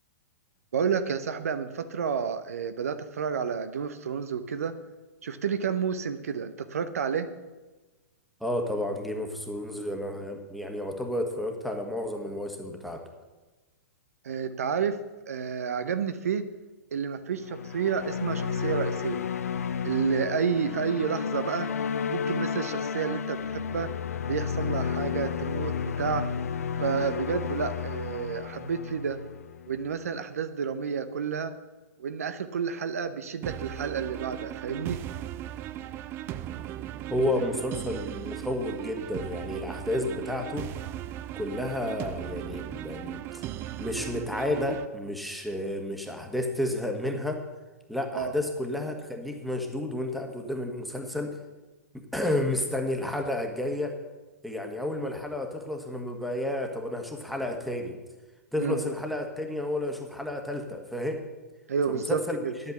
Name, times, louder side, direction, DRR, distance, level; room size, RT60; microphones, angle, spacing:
voice 1, 0.7-4.7 5.2-7.3 14.2-15.0 15.3-16.5 16.9-19.2 19.8-21.7 22.1-23.9 24.3-26.3 26.8-29.2 29.7-31.5 32.0-35.0 48.1-48.3 58.6-58.8 61.7-62.5, right 6 dB, 65° right, 10 dB, 0.7 m, -30 dB
voice 2, 8.4-13.0 37.1-40.7 41.3-43.4 43.8-47.4 47.9-51.3 51.9-53.9 54.4-58.0 58.5-61.2 61.9-62.4, left 1 dB, ahead, 3 dB, 1.5 m, -31 dB
sound 1, 17.4-29.9, left 7 dB, 70° left, 0.5 m, -32 dB
sound 2, 33.4-44.9, right 12 dB, 30° right, 0.5 m, -37 dB
10.0 x 8.6 x 6.7 m, 1.2 s
figure-of-eight pair, 110°, 8 cm